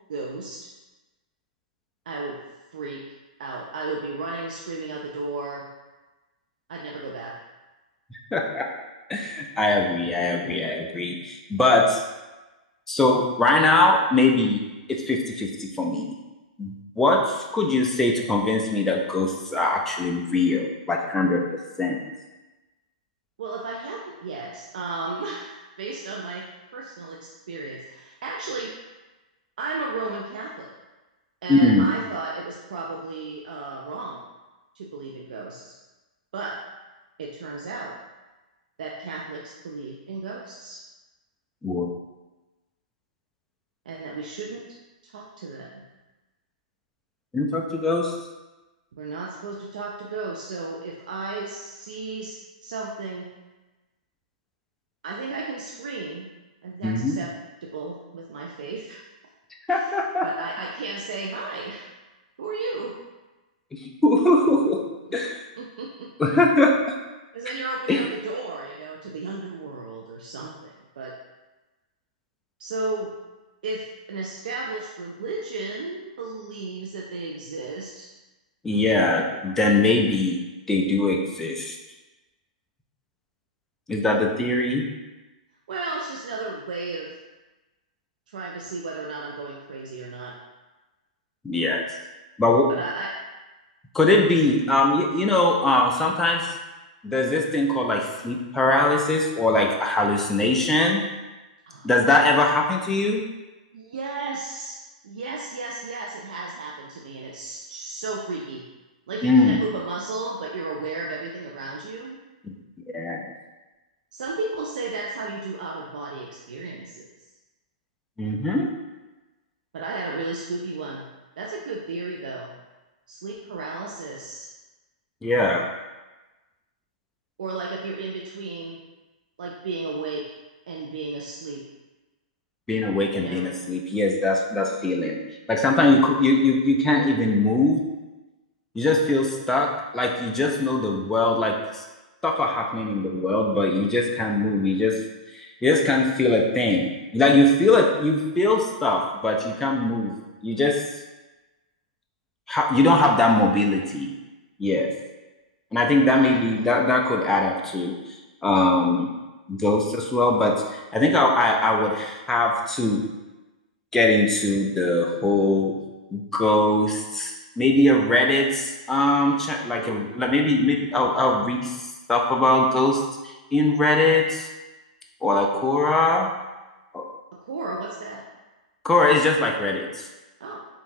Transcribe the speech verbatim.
ghost, I would freak out. I would be running, screaming out the door. I'd never go back. I agree. I agree. I agree. But so right now, maybe it's fifty-fifty for me. What could you say to convince me that ghosts are actually real, like one hundred percent? Well, if I haven't yet, um, based on my personal experience, actually, I'm a Roman Catholic, and I Mm. thought it was probably uh, wrong to believe in ghosts. But it turns out that Catholics believe in ghosts Well, and that we shouldn't talk to them. can you talk to ghosts? We're not supposed to talk to ghosts. So if I see s- something, I think I can scream, and that's Hmm. acceptable with my faith. But I, I can't say, hi, who are you? Because then you're opening up the door, you know, to the underworld or something. But so if an established religion believes that they exist, Yeah, then maybe they do exist. Is that the theory? well, it's just another way of trying to see whether or not I'm going crazy or not. Yes. But But w- I, I could it be, um, you, you know, uh, sometimes there's this thing called like sleep paralysis or like a hallucination. Does that ever happen to you? yes, yes, yes, yes, it has happened to me, and it's so freaky. Like you can't move Mm. a muscle, but you're aware of everything around you. Yeah. Some people say that's how you do out of body experiences, Mm-hmm. but I had a really spooky one. That's a good theory, though. Sleep paralysis, Yeah. or like if you're in between, like being awake and being asleep, Being awake you and being know? asleep. Yes, that's that's feeling. Like sometimes you cou- you you, you can't even move. You just feel stuck. Like you just know the world, like stuff are happening in the world, but you just can't move. You just you just can't feel a thing. Like you feel it, you feel stuff, but you can't move. You just ha- you don't have that mobility. Yes, and I think that maybe that that could add up to um, ghosts as well. But I think I I, I would have to get into the whole ghosts, maybe a Reddit um check like a like maybe maybe I'll I'll read stuff about ghosts in Reddit or like Quora. Akora, what's that? Quora is just like Reddit. Oh,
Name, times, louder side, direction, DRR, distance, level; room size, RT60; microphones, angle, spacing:
voice 1, 0.1-0.7 2.1-2.4 2.7-3.0 3.4-5.7 6.7-7.4 23.4-26.5 26.7-28.7 29.6-30.7 31.4-34.2 34.8-35.7 36.3-36.6 37.2-38.0 38.8-40.8 43.9-44.6 45.0-45.8 48.9-53.3 55.0-56.3 56.6-57.3 57.6-59.0 59.7-61.9 62.4-63.0 65.1-65.2 65.6-66.1 67.3-71.1 72.6-73.1 73.6-78.1 85.7-87.1 88.3-90.4 92.7-93.2 101.7-101.9 103.7-104.8 105.0-108.6 109.1-112.2 114.1-117.1 119.7-121.1 121.4-122.5 123.1-124.5 127.4-128.8 129.4-130.4 130.7-131.6 133.1-133.5 156.1-156.7 169.8-170.0 177.3-178.2 180.4-180.6, right 3 dB, 80° right, -2 dB, 0.4 m, -33 dB
voice 2, 8.1-8.7 9.1-12.0 12.9-14.6 14.9-16.1 16.6-21.4 21.8-22.0 31.5-31.9 41.6-41.9 47.3-48.1 56.8-57.2 59.7-60.3 63.7-64.8 65.1-65.4 66.2-66.7 67.9-68.0 78.6-80.4 80.7-81.8 83.9-84.8 91.4-91.8 92.4-92.7 93.9-96.5 97.0-101.0 101.8-103.2 109.2-109.6 112.9-113.2 118.2-118.7 125.2-125.6 132.7-135.2 135.5-137.8 138.8-141.8 142.2-145.0 145.3-150.1 150.4-150.8 152.5-154.1 154.6-154.9 155.7-157.9 158.4-159.1 159.5-163.0 163.9-165.8 166.1-171.8 172.1-174.5 175.2-176.3 176.9-177.0 178.8-180.0, left 2 dB, 10° left, 0 dB, 0.4 m, -21 dB
3.5 x 2.9 x 2.6 m, 1.1 s
hypercardioid pair, 135°, 4 cm